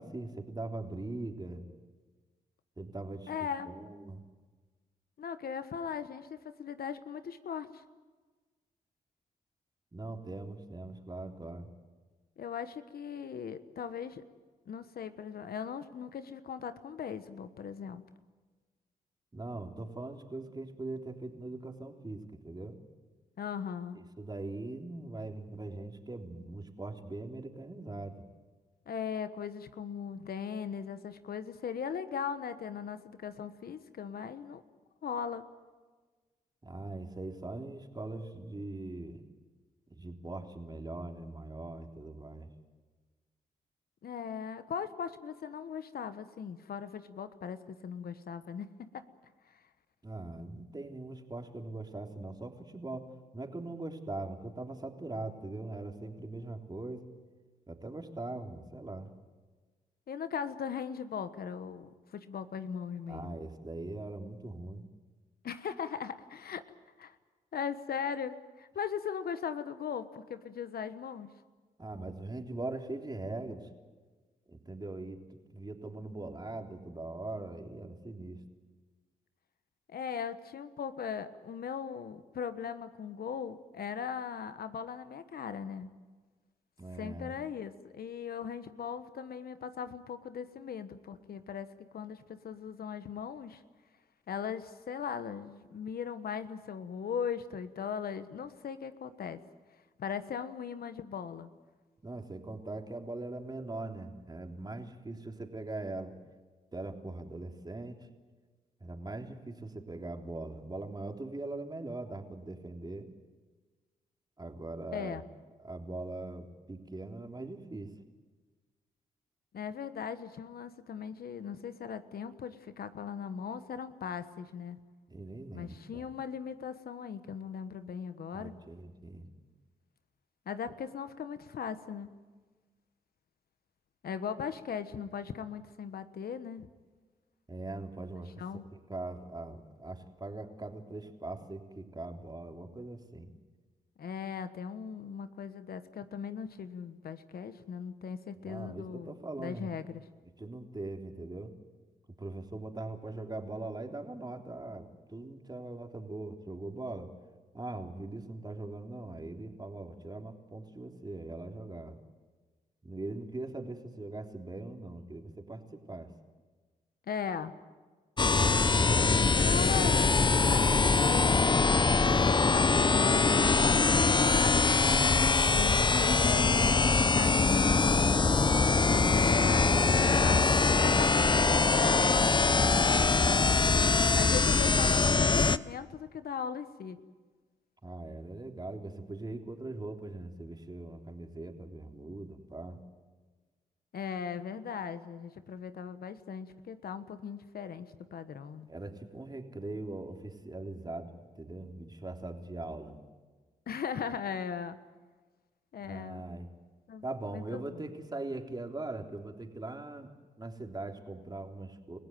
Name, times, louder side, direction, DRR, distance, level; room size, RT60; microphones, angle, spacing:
voice 1, 0.0-1.7 2.8-3.3 3.7-4.2 9.9-11.7 19.3-22.8 24.2-28.3 36.6-39.2 39.9-42.5 50.0-53.1 53.3-57.0 57.7-59.1 63.1-64.8 71.8-73.7 74.5-78.4 86.8-87.3 102.0-106.1 106.7-108.0 108.8-113.1 114.4-115.2 115.6-117.9 125.1-126.1 128.3-129.3 137.5-143.3 148.4-149.7 150.4-151.5 152.2-157.1 157.5-162.0 162.8-166.1 181.6-182.5 187.8-192.8 198.7-203.0 205.8-206.5 207.0-210.1 210.4-212.0, right 2 dB, 25° right, 3 dB, 3.4 m, -41 dB
voice 2, 3.3-3.7 5.2-7.8 12.4-14.2 14.7-18.0 23.4-24.0 28.9-34.6 35.0-35.5 44.0-49.0 60.1-63.3 65.4-66.6 67.0-67.1 67.5-71.3 79.9-85.9 87.0-93.6 94.3-99.4 100.0-101.5 114.9-115.2 119.5-124.8 125.5-128.5 130.5-132.1 134.0-136.7 138.4-138.6 144.0-150.0 167.1-167.5 168.9-174.7 175.5-176.8 177.1-178.2 178.9-183.5 184.1-187.0 193.9-198.7 203.7-204.8 205.7-206.3 206.9-207.0 207.3-207.8, left 7 dB, 65° left, 11 dB, 1.3 m, -39 dB
sound 1, 168.2-185.6, left 4 dB, 25° left, 0.8 m, -24 dB
29.5 x 15.5 x 9.3 m, 1.3 s
supercardioid pair, 50°, 17 cm